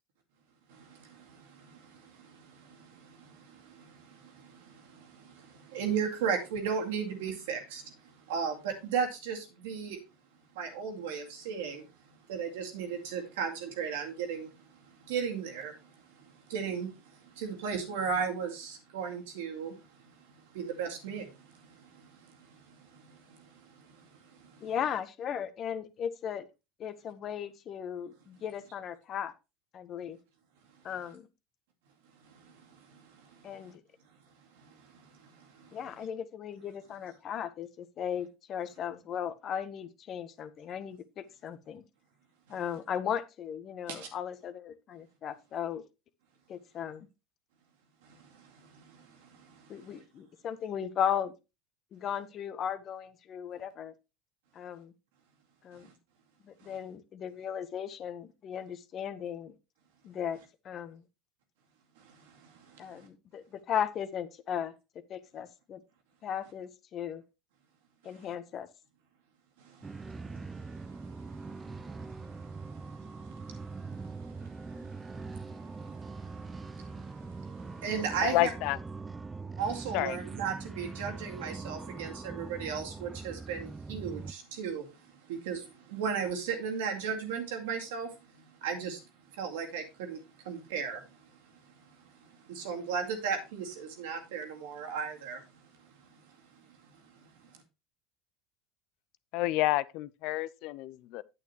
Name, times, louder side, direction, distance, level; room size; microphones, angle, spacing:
voice 1, 0.7-10.0 10.5-11.9 12.3-15.8 16.1-20.1 20.5-24.7 32.2-33.7 34.6-35.8 42.5-42.6 43.9-44.1 48.3-50.0 55.7-55.9 56.6-56.7 62.0-63.0 68.1-68.3 69.6-78.5 79.6-89.0 89.3-91.1 91.8-95.5 97.4-97.6, right 6 dB, 75° right, 2.2 m, -37 dB
voice 2, 24.6-26.4 26.8-29.3 29.7-30.2 30.8-31.3 33.4-33.8 35.7-41.8 42.5-45.8 46.5-47.1 49.7-51.3 51.9-53.9 54.5-54.9 55.6-55.9 56.4-59.5 60.0-60.4 60.6-61.0 62.8-64.7 65.1-65.8 66.2-67.2 68.0-68.7, left 9 dB, 45° left, 1.1 m, -36 dB
sound 1, 69.8-84.3, right 4 dB, 20° right, 0.6 m, -42 dB
voice 3, 78.2-78.8 79.9-80.2 99.3-101.2, left 17 dB, 65° left, 0.5 m, -29 dB
8.9 x 8.5 x 3.1 m
hypercardioid pair, 80°, 0 cm